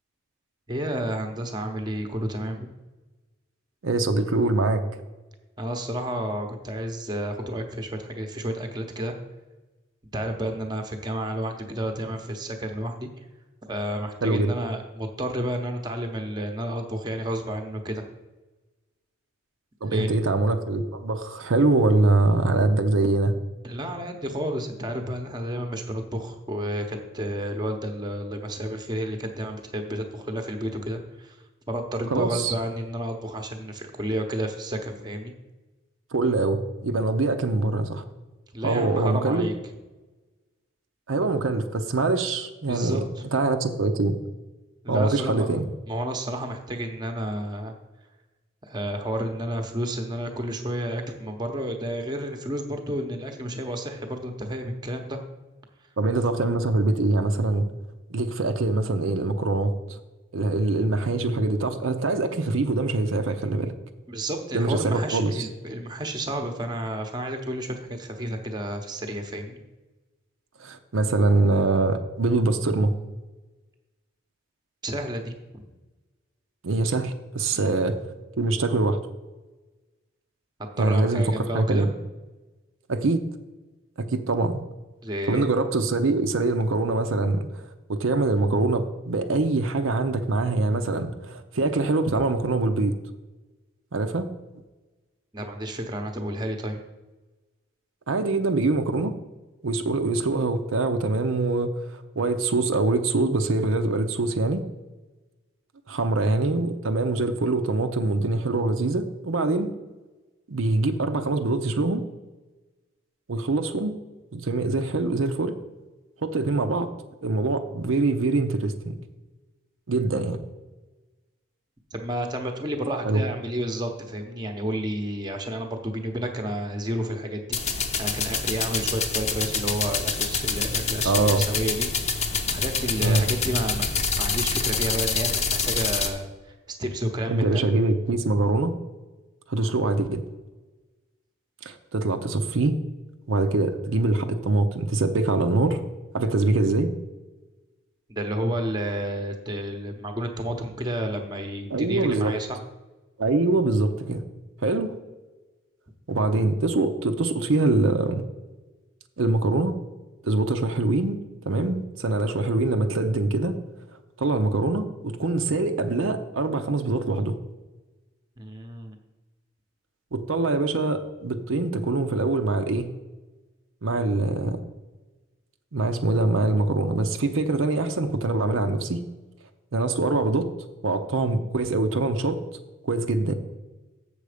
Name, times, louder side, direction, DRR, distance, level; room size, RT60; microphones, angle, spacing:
voice 1, 0.7-2.7 5.6-9.2 10.1-13.2 13.7-18.0 19.8-20.2 23.6-31.4 31.7-35.3 38.5-39.5 42.7-43.3 44.8-45.5 45.9-47.7 48.6-55.2 64.1-69.6 72.6-72.7 74.8-75.6 77.5-77.7 80.8-81.9 85.0-85.5 95.3-96.8 121.9-137.6 148.1-152.6 154.6-154.7 168.4-169.0, right 1 dB, 20° right, 4 dB, 0.8 m, -31 dB
voice 2, 3.8-4.9 14.2-14.5 19.8-23.3 32.1-32.5 36.1-38.0 38.6-39.5 41.1-43.0 43.3-44.2 44.9-45.7 56.0-57.7 58.1-60.0 60.3-63.7 64.5-65.5 70.6-72.9 76.6-78.0 78.4-79.0 80.8-81.9 82.9-83.2 84.0-84.6 85.3-87.6 87.9-92.9 93.9-94.3 98.1-99.1 99.6-104.6 105.9-109.7 110.5-112.0 113.3-114.0 114.3-115.5 116.2-116.9 117.2-118.9 119.9-120.4 123.0-123.2 131.0-131.4 133.0-133.3 137.3-138.7 139.5-140.2 141.6-142.8 143.3-145.8 146.1-146.9 151.7-152.3 153.2-154.2 154.6-154.9 156.1-158.2 159.2-159.7 160.2-161.2 161.5-163.6 164.2-167.4 170.1-172.9 173.8-174.6 175.7-179.0 179.7-180.5 180.8-182.4 182.8-183.3, right 2 dB, 85° right, 7 dB, 0.7 m, -24 dB
Close Up Sprikler Edit, 127.5-136.1, left 5 dB, 35° left, 0.7 m, -26 dB
7.1 x 6.9 x 5.0 m, 1.1 s
head